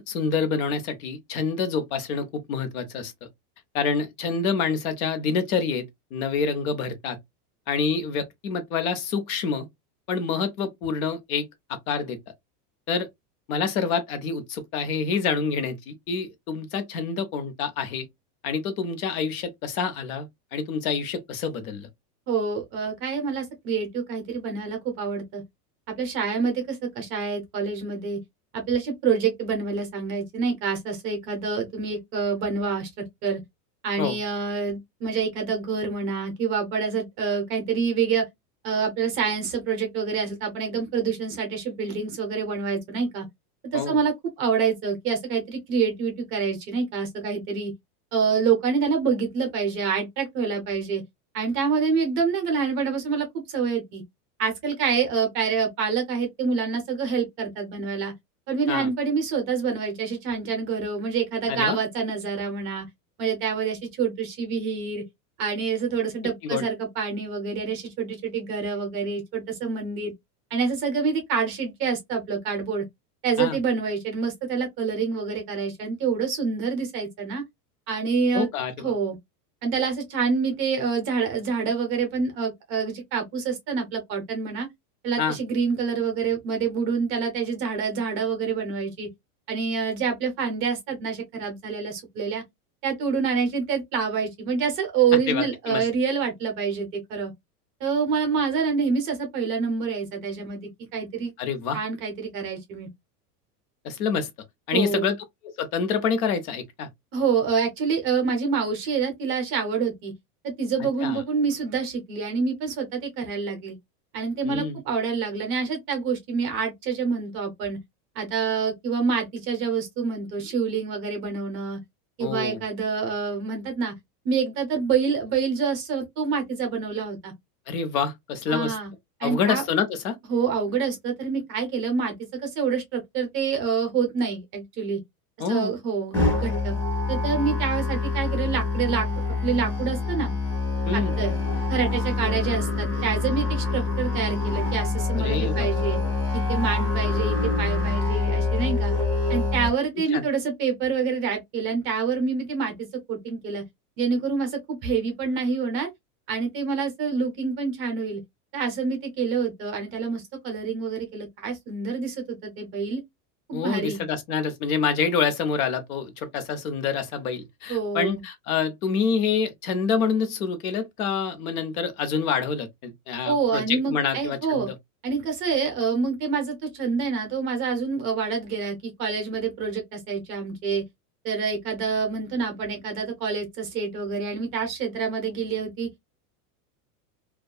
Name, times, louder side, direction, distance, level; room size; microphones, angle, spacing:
voice 1, 0.0-3.1 3.7-5.8 6.1-7.2 7.7-9.7 10.1-12.2 12.9-13.1 13.5-18.1 18.4-21.9 34.0-34.2 43.7-44.0 58.7-58.9 61.5-61.8 66.4-66.6 73.4-73.6 78.3-78.9 85.2-85.4 95.3-95.8 101.4-101.8 103.8-104.3 104.7-105.2 105.4-106.9 111.0-111.2 114.4-114.8 122.2-122.6 127.7-128.8 129.2-130.2 135.4-135.7 140.9-141.1 145.1-145.7 150.1-150.3 163.5-174.7, left 5 dB, 60° left, 0.8 m, -27 dB
voice 2, 22.3-25.4 25.9-28.2 28.5-32.9 33.2-33.4 33.8-38.2 38.6-43.3 43.7-47.7 48.1-51.0 51.3-54.0 54.4-58.1 58.5-62.9 63.2-65.0 65.4-70.1 70.5-72.8 73.2-77.4 77.9-78.5 78.8-79.2 79.6-84.7 85.0-89.1 89.5-92.4 92.8-97.3 97.8-101.3 101.7-102.9 104.7-105.1 107.1-110.1 110.4-113.8 114.1-117.8 118.2-121.8 122.2-123.9 124.2-127.3 128.5-128.9 129.2-129.6 130.3-135.0 135.5-136.8 137.1-140.3 140.9-141.3 141.7-146.0 146.3-148.9 149.3-153.6 154.0-155.9 156.3-158.2 158.5-163.0 163.5-164.0 167.7-168.2 173.3-174.7 175.0-180.8 181.2-185.9, right 5 dB, 25° right, 0.6 m, -27 dB
Musical instrument, 136.1-149.7, left 3 dB, 5° left, 1.4 m, -25 dB
2.7 x 2.3 x 2.3 m
supercardioid pair, 165°, 47 cm